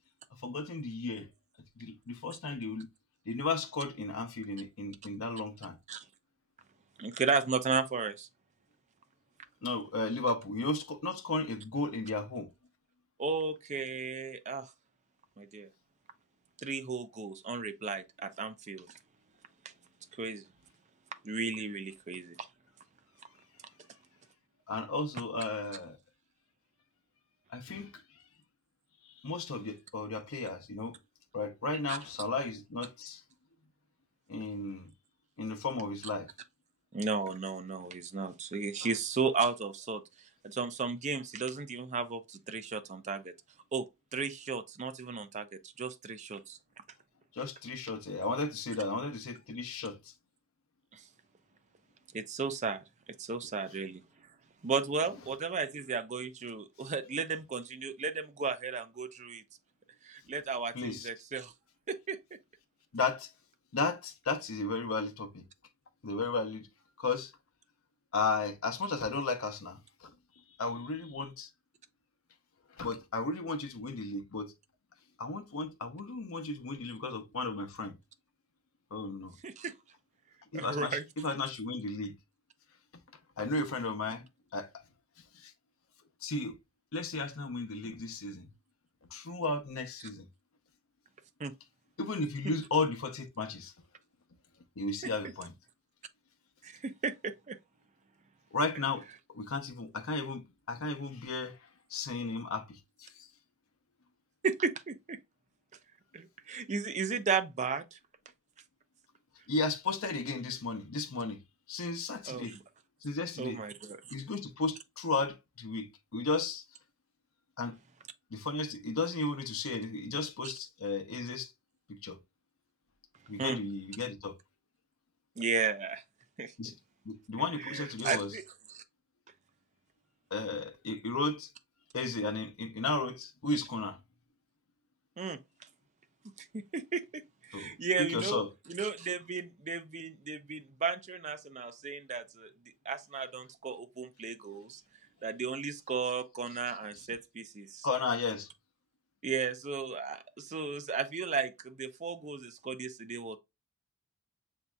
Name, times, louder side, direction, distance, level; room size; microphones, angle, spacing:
voice 1, 0.4-1.3 1.8-2.9 3.3-5.8 9.6-12.5 24.7-26.0 27.5-28.0 29.2-31.0 31.3-33.2 34.3-34.9 35.4-36.3 47.3-50.1 60.7-61.1 62.9-63.3 63.7-65.4 66.0-66.7 67.0-67.3 68.1-70.1 70.6-71.5 72.8-74.5 75.2-77.9 78.9-79.4 80.5-82.1 83.4-84.7 85.3-85.5 86.2-86.5 86.9-88.5 89.1-90.2 92.0-93.7 94.8-95.5 98.5-101.6 101.9-103.3 109.5-111.4 111.7-112.6 113.0-113.6 114.1-116.6 117.6-117.8 118.3-121.5 121.9-122.2 123.3-124.4 126.6-126.7 127.0-128.3 130.3-131.5 131.9-134.0 137.5-138.5 144.5-144.6 147.8-148.5, left 3 dB, 75° left, 0.7 m, -34 dB
voice 2, 7.0-8.3 13.2-14.7 15.4-15.7 16.6-19.0 20.2-20.5 21.2-22.5 31.9-32.0 36.9-43.3 43.7-43.9 44.1-46.6 50.9-51.0 52.1-52.8 53.2-54.3 54.6-59.4 60.0-61.5 61.9-62.4 79.4-79.7 80.5-81.0 91.4-91.5 95.0-95.1 96.6-97.6 104.4-105.2 106.1-108.0 112.3-112.6 113.4-114.0 123.4-123.6 125.4-126.0 126.4-126.5 127.6-128.4 128.7-128.8 135.2-135.7 136.4-138.4 138.7-142.5 142.9-144.8 145.2-147.9 149.2-153.4, right 5 dB, 35° right, 0.5 m, -35 dB
7.1 x 2.7 x 2.2 m
head